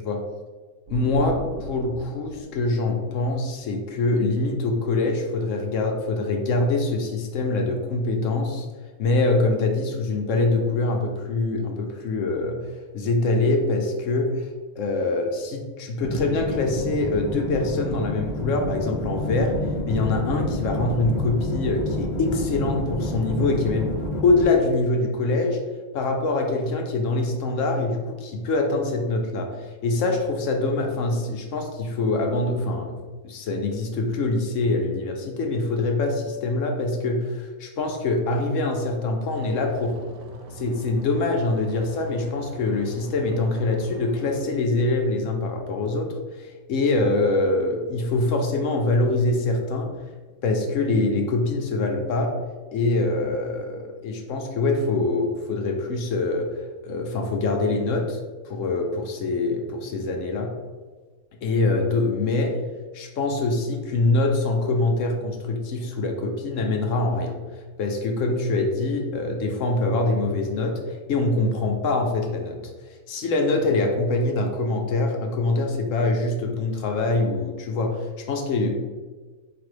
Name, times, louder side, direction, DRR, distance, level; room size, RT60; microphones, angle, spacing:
voice 1, 0.9-8.7 9.0-12.6 12.9-14.3 14.8-19.5 19.9-24.0 24.2-25.6 25.9-40.0 40.5-49.9 50.4-52.4 52.7-58.2 58.4-60.5 61.4-62.6 62.9-67.4 67.8-72.6 73.1-78.7, left 2 dB, 65° left, 3 dB, 0.9 m, -24 dB
sound 1, 0.9-4.5, right 1 dB, 45° right, 0.8 m, -41 dB
sound 2, 16.0-24.4, equal, 35° left, 0.5 m, -29 dB
sound 3, 39.3-44.4, right 4 dB, 75° right, 1.0 m, -41 dB
3.9 x 2.7 x 4.7 m, 1.3 s
omnidirectional pair, 1.5 m